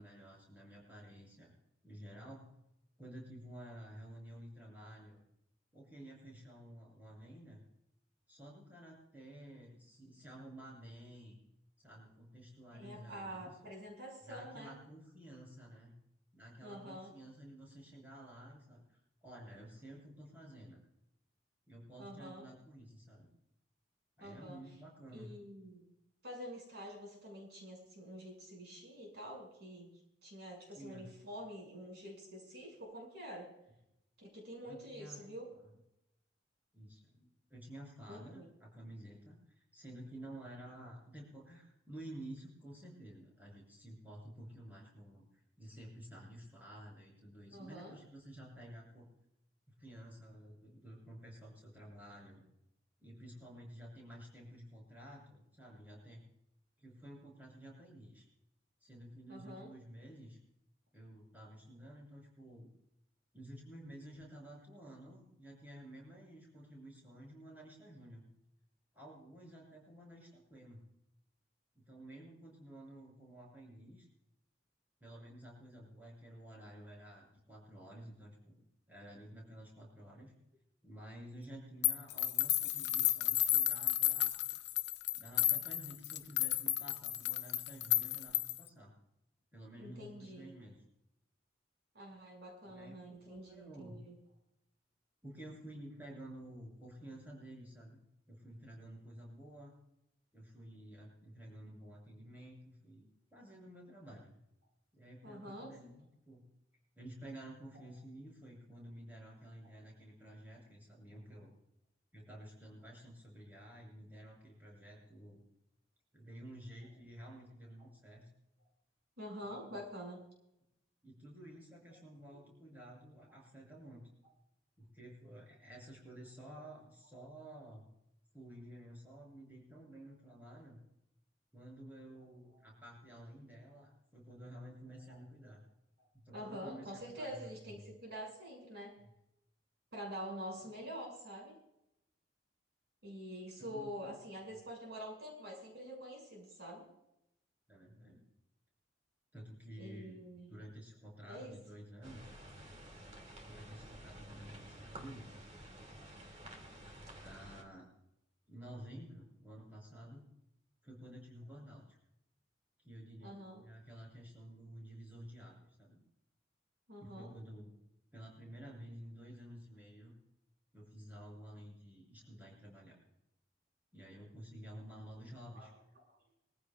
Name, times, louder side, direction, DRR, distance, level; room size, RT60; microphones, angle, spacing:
voice 1, 0.0-1.5 1.8-2.4 3.0-5.2 5.7-7.6 8.3-11.4 11.8-13.6 14.2-15.9 16.3-20.8 21.7-23.3 24.2-25.4 30.7-31.1 34.7-35.2 35.5-35.8 36.7-45.2 45.6-49.1 49.8-52.4 53.0-56.2 56.8-58.2 58.8-60.4 60.9-62.7 63.3-68.2 68.9-70.8 71.7-74.1 75.0-78.6 78.9-80.3 80.8-84.3 85.1-88.9 89.5-90.8 92.6-94.0 95.2-98.0 98.3-99.7 100.3-103.0 103.3-104.4 104.9-106.4 106.9-111.5 112.1-115.4 116.1-118.3 119.4-119.5 121.0-124.1 124.8-127.9 128.3-130.8 131.5-135.6 136.1-137.9 139.0-139.1 143.6-144.2 147.7-148.2 149.3-150.2 150.5-152.3 153.5-155.3 156.7-157.9 158.5-160.2 160.8-162.0 162.8-166.0 167.0-167.7 168.1-170.1 170.7-173.0 173.9-175.7, right 1 dB, 10° right, -3 dB, 6.7 m, -52 dB
voice 2, 12.7-14.8 16.6-17.1 22.0-22.5 24.2-24.6 25.1-25.9 26.2-29.9 30.2-33.5 34.2-35.5 38.1-38.5 47.5-47.9 59.3-59.7 89.8-90.6 91.9-94.2 105.2-105.9 119.2-120.2 122.3-122.4 132.2-132.3 132.5-132.6 136.3-138.9 139.9-141.6 143.0-146.9 149.8-150.5 151.3-151.5 163.2-163.6 166.9-167.3 175.5-175.7, equal, 60° right, 1 dB, 6.2 m, -47 dB
sound 1, 81.8-88.7, left 13 dB, 65° left, 0.7 m, -32 dB
sound 2, 152.0-157.6, right 1 dB, 35° right, 2.4 m, -52 dB
24.5 x 15.5 x 2.4 m, 0.81 s
head